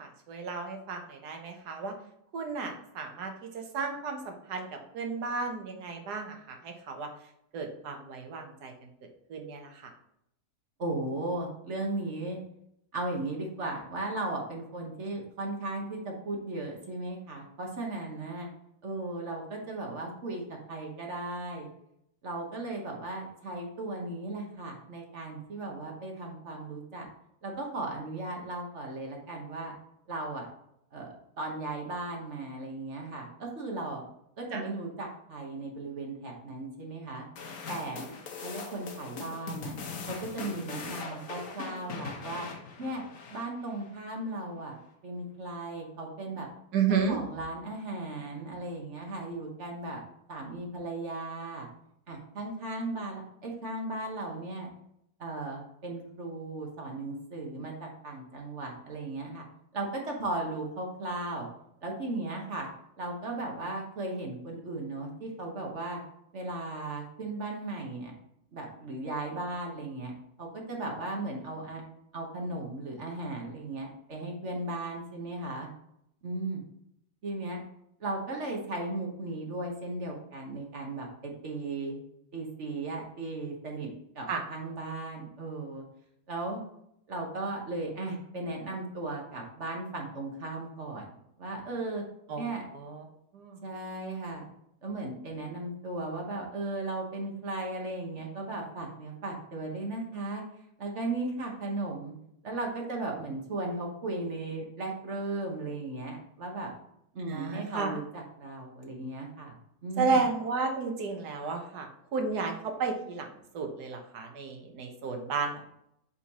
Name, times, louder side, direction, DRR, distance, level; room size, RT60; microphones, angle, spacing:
voice 1, 0.0-1.9 2.3-7.1 7.5-8.9 9.3-9.9 34.5-34.6 46.7-47.2 84.3-84.4 92.3-93.1 93.3-93.6 107.3-108.0 110.0-113.3 113.5-115.7, right 5 dB, 65° right, 4 dB, 1.5 m, -33 dB
voice 2, 10.8-12.4 12.9-18.5 18.8-21.7 22.2-27.1 27.4-29.7 30.1-30.5 30.9-34.0 34.4-37.3 37.7-38.1 38.4-39.8 40.1-42.5 42.8-43.0 43.3-44.7 45.0-46.5 47.1-50.0 50.3-51.7 52.1-54.7 55.2-59.4 59.7-61.5 61.8-62.7 63.0-66.0 66.3-68.1 68.5-70.1 70.4-71.8 72.1-75.7 76.2-76.6 77.2-77.6 78.0-82.0 82.3-83.9 84.1-85.8 86.3-86.6 87.1-91.0 91.4-92.0 92.4-92.6 93.6-94.5 94.8-100.4 100.8-102.1 102.4-106.7 107.1-109.5 109.8-110.2, right 2 dB, 45° right, 0 dB, 1.4 m, -36 dB
sound 1, 37.4-43.9, left 5 dB, 60° left, 1.3 m, -41 dB
8.3 x 4.4 x 3.0 m, 0.76 s
omnidirectional pair, 1.9 m